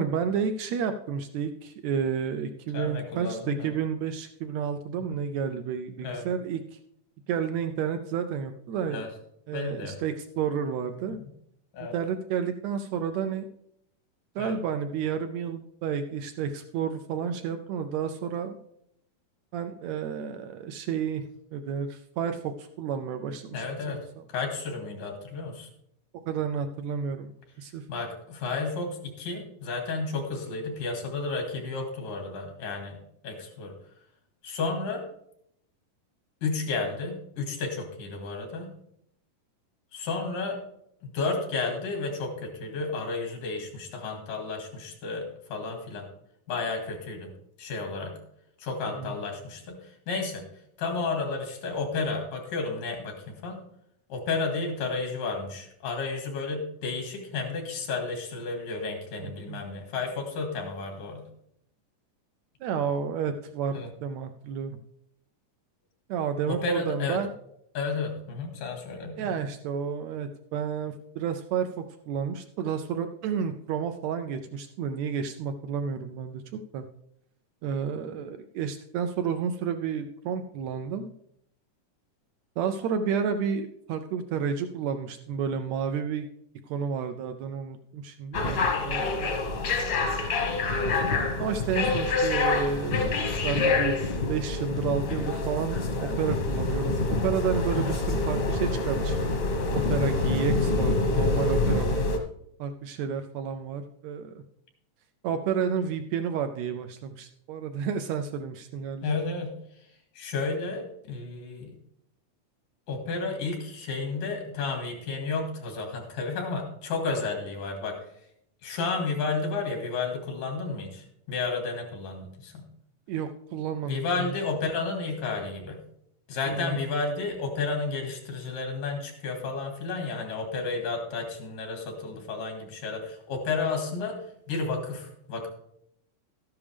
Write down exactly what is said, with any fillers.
Ben de ilk şey yaptım işte ilk e, Sen ne iki bin kaçtı kullandın mı? iki bin beş iki bin altıda mı ne geldi be- Evet. bilgisayar ilk ilk geldiğinde internet zaten yoktu da Evet. Benim e, de işte yok. Explorer vardı. Evet. İnternet geldikten sonra da hani Evet. galiba hani bir yarım yıl belki işte Explorer falan şey yaptım ama daha sonra ben e, şeyi ne denir, Firefox kullanmaya başlamıştım Evet evet. sanırsam. Kaç sürümüydü hatırlıyor musun? O kadarını hatırlamıyorum maalesef. Bak Firefox iki zaten çok hızlıydı. Piyasada da rakibi yoktu bu arada. Yani Explorer. Sonra üç geldi. üç de çok iyiydi bu arada. Sonra dört geldi ve çok kötüydü. Arayüzü değişmişti, hantallaşmıştı falan filan. Bayağı kötüydü şey olarak. Çok Hı hı. hantallaşmıştı. Neyse, tam o aralar işte Opera bakıyordum ne bakayım falan. Opera diye bir tarayıcı varmış. Arayüzü böyle değişik hem de kişiselleştirilebiliyor renklerini bilmem ne. Firefox'ta da tema vardı orada. Ya o, evet vardı Evet. tema hatırlıyorum. Ya demek Opera'da oradan evet. ben Evet evet. Hı hı. Sen söyle. ya işte o evet ben biraz Firefox kullanmıştım. Daha sonra Chrome'a falan geçmiştim de niye geçtim hatırlamıyorum ben de çok da. Ee, geçtikten sonra uzun süre bir Chrome kullandım. Daha sonra bir ara bir farklı bir tarayıcı kullanmıştım. Böyle mavi bir ikonu vardı adını unuttum şimdi. Ee, Just ask any crew member. ama işte en Thank son you for işte sailing with B C galiba bir Ferries. beş yıldır altı yıldır falan Opera kullanıyorum. Opera'da hani böyle bir sürü farklı şey çıkardı şimdi. Opera G X var, normal Opera var. Farklı şeyler falan var. Ee, Opera'nın V P N'i var diye başlamıştım. Bu arada sen söylemiştin galiba. Evet evet. Şöyle e, Opera ilk şeyinde tamam V P N yoktu o zaman tabii ama çok özelliği var. Bak şu an Vivaldi var ya Vivaldi kullandın mı hiç? Bir ara dene kullandıysan. Yok kullanmadım Vivaldi henüz. Opera'nın ilk hali gibi. Zaten Hmm. Vivaldi Opera'nın geliştiricilerinden çıkıyor falan filan ya hani Opera'yı da hatta Çinlilere satıldı falan gibi şeyler. Opera aslında bir vakıf. Vakıf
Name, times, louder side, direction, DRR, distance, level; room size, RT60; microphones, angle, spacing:
voice 1, 0.0-6.8 7.3-9.0 9.5-11.2 11.8-13.5 14.3-18.5 19.5-21.2 21.5-23.6 24.2-24.3 26.1-27.3 27.6-27.8 48.8-49.2 59.2-59.6 62.6-64.8 66.1-67.3 69.2-76.4 76.7-76.8 77.6-81.1 82.6-86.3 86.7-89.3 91.4-94.0 94.3-97.0 97.2-99.3 99.9-102.1 102.6-104.4 105.2-109.1 123.1-124.3 126.5-126.8, right 7 dB, 80° right, 8 dB, 1.6 m, -31 dB
voice 2, 2.7-3.7 5.1-5.2 6.0-6.2 8.9-9.1 9.5-10.0 11.7-11.9 14.4-14.6 23.5-24.0 24.3-25.7 27.9-33.0 33.2-33.7 34.4-35.1 36.4-38.7 39.9-40.6 41.0-45.2 45.5-46.1 46.5-47.3 47.6-48.1 48.6-50.4 50.8-53.6 54.1-61.2 63.7-63.9 66.5-67.2 67.8-69.3 97.7-97.9 109.0-109.5 110.2-111.7 112.9-118.0 118.6-122.7 123.9-125.8 126.3-134.2 134.5-135.5, left 4 dB, 90° left, 3 dB, 3.5 m, -32 dB
sound 1, 88.3-102.2, left 3 dB, 55° left, 1.1 m, -26 dB
13.0 x 10.5 x 3.4 m, 0.75 s
omnidirectional pair, 3.7 m